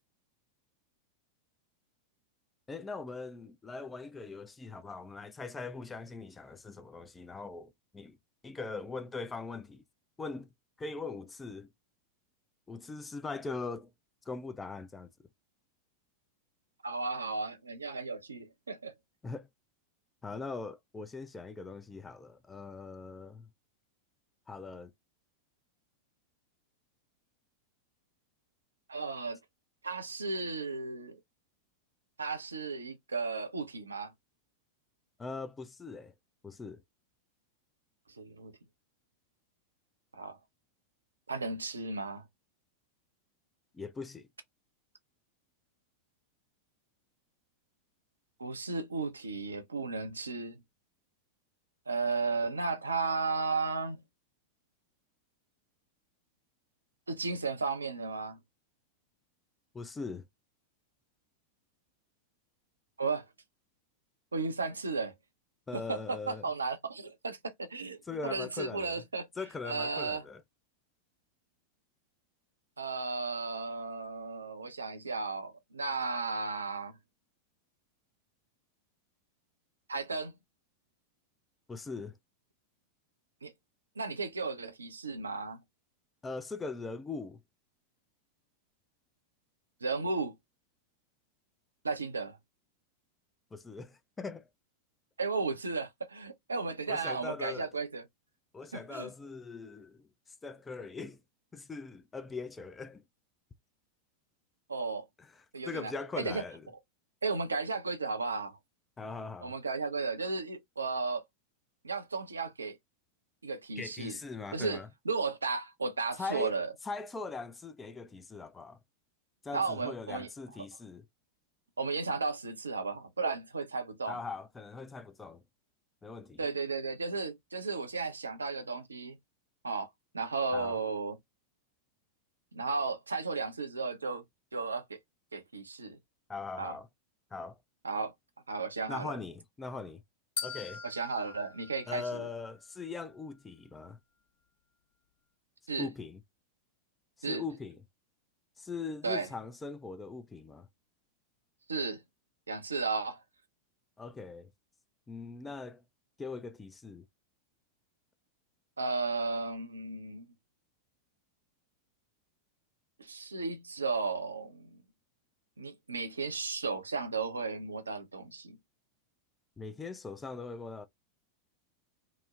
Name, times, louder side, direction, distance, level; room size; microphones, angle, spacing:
voice 1, 2.7-8.2 8.4-9.8 10.2-10.5 10.8-11.7 12.7-13.9 14.3-15.1 19.2-19.5 20.2-23.5 24.5-24.9 35.2-36.1 36.4-36.8 43.7-44.3 59.7-60.2 65.7-66.4 68.1-69.0 69.4-70.4 81.7-82.2 86.2-87.4 93.5-94.5 96.9-97.7 98.5-100.1 100.4-101.2 101.5-103.0 105.2-105.3 105.7-106.7 109.0-109.5 113.8-114.9 116.2-116.6 116.8-118.8 119.4-121.1 124.1-125.4 126.0-126.4 130.5-130.8 136.3-136.9 137.3-137.6 138.9-140.0 140.4-140.8 141.9-144.0 145.8-146.2 147.2-147.8 148.6-150.7 154.0-154.5 155.1-155.8 156.2-157.0 169.6-170.9, left 4 dB, 15° left, 0.4 m, -41 dB
voice 2, 16.8-18.9 28.9-29.4 29.8-31.2 32.2-34.1 38.2-38.5 40.2-40.4 41.3-42.2 48.4-50.6 51.9-54.0 57.1-58.4 63.0-63.2 64.3-65.1 65.7-69.3 69.6-70.2 72.8-76.9 79.9-80.3 83.4-83.5 84.0-85.6 89.8-90.3 91.8-92.4 95.2-98.0 98.7-99.1 104.7-105.0 105.5-106.4 107.2-108.6 109.4-111.2 111.8-112.8 113.4-114.2 114.5-116.7 119.5-120.3 121.8-124.2 126.4-129.2 129.6-129.9 130.1-131.2 132.5-134.2 134.5-135.0 135.3-136.0 136.6-136.8 137.8-138.1 138.5-139.1 140.8-142.2 145.7-145.9 147.2-147.4 149.0-149.3 151.7-152.0 152.5-153.2 158.8-160.2 163.0-164.8 165.6-168.6, right 4 dB, 75° right, 0.5 m, -34 dB
sound 1, 140.4-142.6, left 6 dB, 60° left, 0.7 m, -42 dB
2.9 x 2.1 x 2.3 m
figure-of-eight pair, 90°, 0 cm